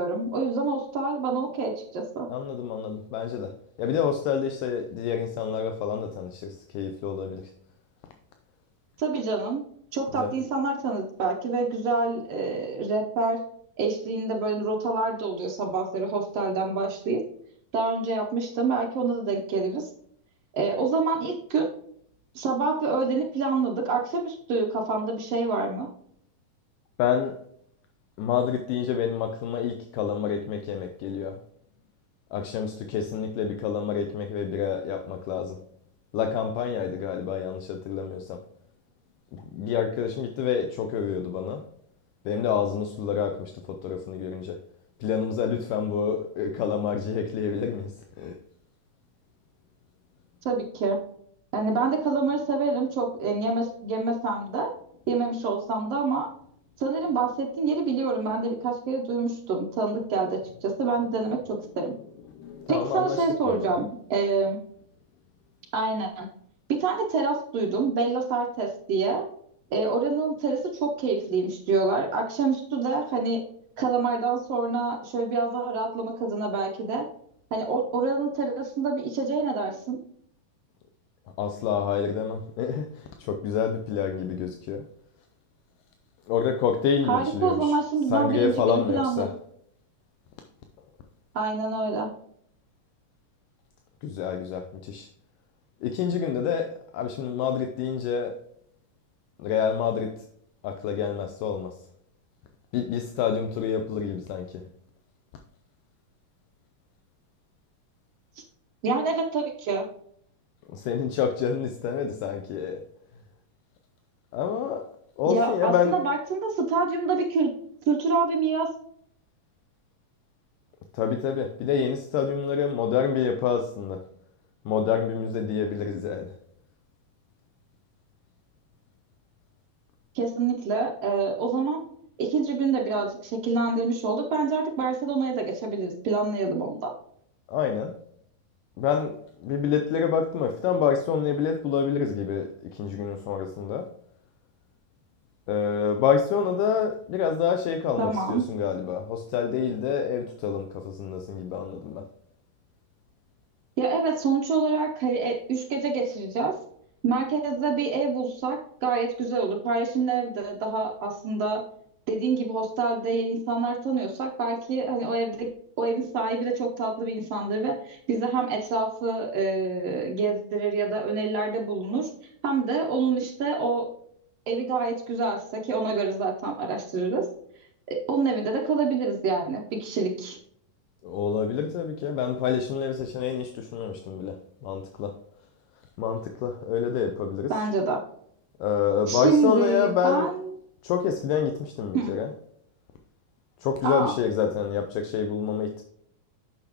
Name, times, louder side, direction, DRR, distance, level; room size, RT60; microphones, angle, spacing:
voice 1, 0.0-2.3 9.0-9.6 9.9-13.4 13.8-17.2 17.7-19.9 20.5-21.7 22.3-25.9 50.4-51.0 51.5-54.7 55.1-56.3 56.8-61.4 61.8-62.0 62.7-64.6 65.7-66.3 66.7-69.3 69.7-73.4 73.8-77.1 77.5-80.0 87.1-89.3 91.3-92.1 108.8-109.9 115.3-117.5 117.9-118.7 130.1-131.8 132.2-136.9 148.0-148.4 153.8-156.5 157.0-161.6 162.1-165.5 165.8-172.1 172.4-173.9 174.5-177.3 177.9-180.4 187.5-188.0 189.1-190.3 191.9-192.1 193.8-194.1, right 4 dB, 75° right, 1 dB, 1.4 m, -26 dB
voice 2, 2.3-7.5 10.1-10.3 27.0-27.4 28.2-31.4 32.3-35.6 36.1-38.4 39.3-41.6 42.3-44.6 45.0-48.4 61.4-63.8 81.4-84.9 86.3-89.4 94.0-95.1 95.8-98.4 99.4-100.3 100.6-101.8 102.7-104.6 110.7-112.8 114.3-114.9 115.2-116.0 120.9-124.0 124.7-126.3 137.5-137.9 138.8-139.1 139.4-143.9 145.5-152.0 181.0-185.2 186.0-187.7 188.6-190.3 190.8-192.4 193.6-195.8, left 7 dB, 80° left, 5 dB, 2.2 m, -28 dB
8.7 x 6.1 x 2.9 m, 0.68 s
omnidirectional pair, 3.9 m